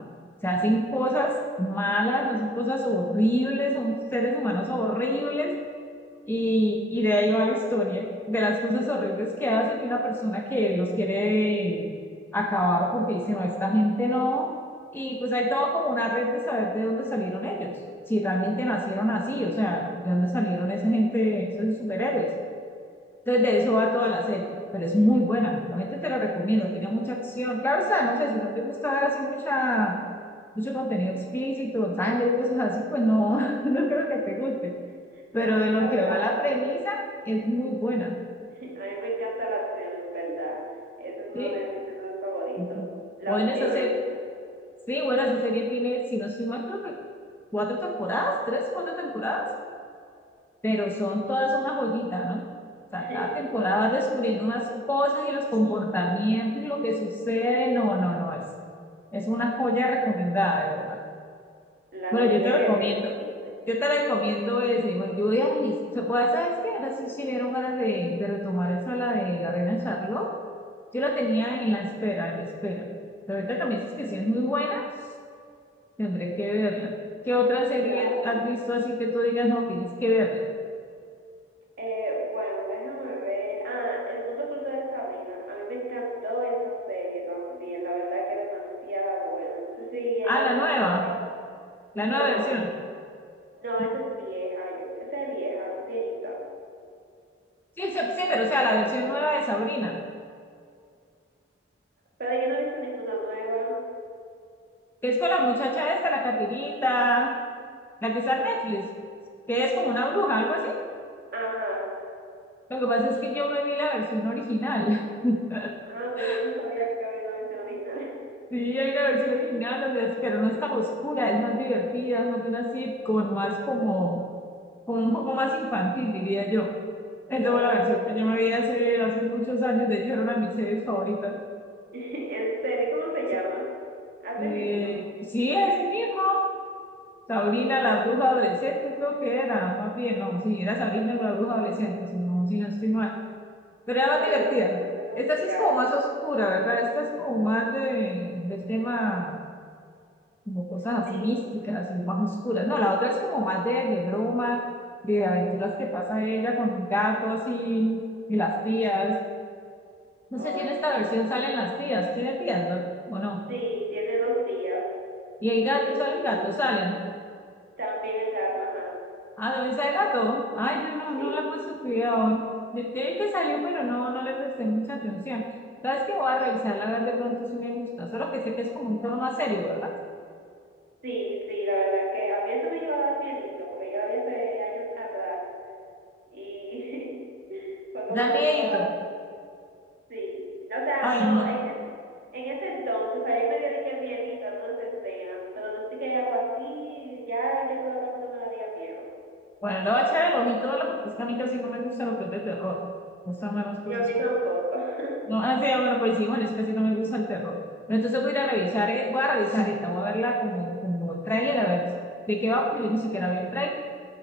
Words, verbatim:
se hacen cosas malas, hacen cosas horribles, son seres humanos horribles, y, y de ahí va la historia, de las cosas horribles que hace una persona que los quiere acabar porque dice, no, esta gente no, y pues hay todo como una red de saber de dónde salieron ellos, si realmente nacieron así, o sea, de dónde salieron esa gente, esos superhéroes. Entonces de eso va toda la serie, pero es muy buena, realmente te la recomiendo, tiene mucha acción, claro, o sea, no sé, si no te gusta ver así mucha, mucho contenido explícito, sangre y cosas así, pues no, no creo que te guste, pero de lo que va la premisa, es muy buena. Sí, a mí me encanta la acción, ¿verdad? Eso es uno de mis favoritos. Bueno, esa serie, sí, bueno, esa serie tiene, si no estoy mal, creo que cuatro temporadas, tres, cuatro temporadas, pero son todas una joyita, ¿no? O sea, cada temporada vas descubriendo unas cosas y los comportamientos y lo que sucede, no, no, no, es, es una joya recomendada, de verdad. Bueno, yo te recomiendo, yo te recomiendo ese, bueno, yo voy a ver, ¿se puede saber qué? Ahora sí, si dieron ganas de, de retomar esa, la de la Reina Charlotte, yo la tenía en la espera, en la espera, pero ahorita también es que si es muy buena, tendré que verla. ¿Qué otra serie has visto así que tú digas, no, tienes que verla? Ah, la nueva, la nueva versión. No, esa es vieja, esa es vieja, viejita. Sí, sí, sí, pero o sea, la versión nueva de Sabrina. Pero yo no he visto ninguna nueva. Es con la muchacha esta, la Catirita, la que está en Netflix, que es como una bruja, algo así. Ajá. Lo que pasa es que yo me vi la versión original. Ah, pero no sabía que había una versión original. Sí, hay una versión original, pero no es tan oscura, es más divertida, es más una sitcom, más como, como un poco más infantil, diría yo. Entonces la versión que yo me vi hace, hace muchos años, de hecho era una de mis series favoritas. ¿En serio? ¿Cómo se llama? Eh, sí, es mismo. Sabrina, la bruja adolescente, creo que era, más bien, no, sí, era Sabrina, la bruja adolescente, si no, si no estoy mal. Pero era más divertida. Esta sí es como más oscura, ¿verdad? Esta es como más de, del tema, como cosas así místicas y más oscuras. No, la otra es como más de, de broma, de aventuras que pasa ella con un gato así, y las tías. No sé si en esta versión salen las tías, ¿tiene tías, no? ¿O no? Sí, tiene dos tías. ¿Y el gato, salen gatos, salen? También el gato, ¿no? Ah, ¿dónde está el gato? Ay, no, no, no le he puesto cuidado. Yo vi que salió, pero no, no le presté mucha atención. ¿Sabes qué? Voy a revisarla a ver de pronto si me gusta. Solo que sé que es como un tono más serio, ¿verdad? Sí, sí, la verdad que a mí eso me iba a dar miedito, porque yo hace años atrás. Y. Da miedito. Sí, o sea, ay, no, en, en ese entonces, a mí me dio de que miedito algunas escenas, pero no sé que algo así, ya que toda la persona me daría miedo. Bueno, le voy a echar el ojito, porque es que a mí casi no me gusta lo que es de terror. Me gustan menos cosas. Yo a mí tampoco. No, ah, sí, bueno, pues sí, bueno, es que casi no me gusta el terror. Pero entonces voy a ir a revisar, voy a revisar esta, voy a verla como, como trailer, a ver de qué va, porque yo ni siquiera vi el trailer.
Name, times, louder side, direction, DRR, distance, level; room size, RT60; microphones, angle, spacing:
voice 1, 0.4-1.3 1.6-5.6 6.3-11.9 12.3-14.5 14.9-17.7 18.1-22.3 23.3-30.0 30.6-34.7 35.3-38.2 41.3-41.6 42.6-42.8 43.3-43.9 44.9-47.0 47.5-49.5 50.6-52.4 52.9-58.4 59.1-61.0 62.1-63.1 63.7-70.3 70.9-72.9 73.3-74.8 76.0-77.0 77.2-80.4 90.3-91.1 91.9-92.7 97.8-100.0 105.0-107.3 108.0-108.9 109.5-110.7 112.7-115.7 116.2-116.4 118.5-124.2 124.9-126.7 127.3-131.4 134.4-136.4 137.3-143.2 143.9-144.7 145.2-149.4 150.5-154.6 155.0-158.0 158.3-159.2 160.3-163.4 165.4-167.0 169.4-172.5 172.7-175.5 175.8-179.9 188.1-188.9 191.0-191.5 199.6-202.8 203.3-204.0 205.3-207.6 207.9-211.8 212.3-213.7, equal, 10° left, 1 dB, 0.6 m, -26 dB
voice 2, 35.4-36.5 38.6-40.6 41.0-42.8 43.2-43.9 53.1-53.4 61.9-62.8 63.2-63.5 77.8-78.4 81.8-90.4 90.9-91.2 92.0-92.4 93.6-96.4 102.2-103.7 111.3-111.9 115.9-118.1 127.4-128.0 131.9-133.6 134.2-134.9 137.5-138.0 144.1-144.4 145.1-145.2 145.5-145.7 151.1-151.3 160.3-161.0 163.5-164.8 165.7-165.9 166.2-166.5 167.8-168.9 171.2-171.5 181.0-185.4 186.3-187.1 187.5-188.8 190.1-190.4 190.7-191.7 192.3-199.0 203.8-205.1, right 1 dB, 55° right, -3 dB, 1.9 m, -30 dB
7.9 x 7.3 x 4.2 m, 2.3 s
head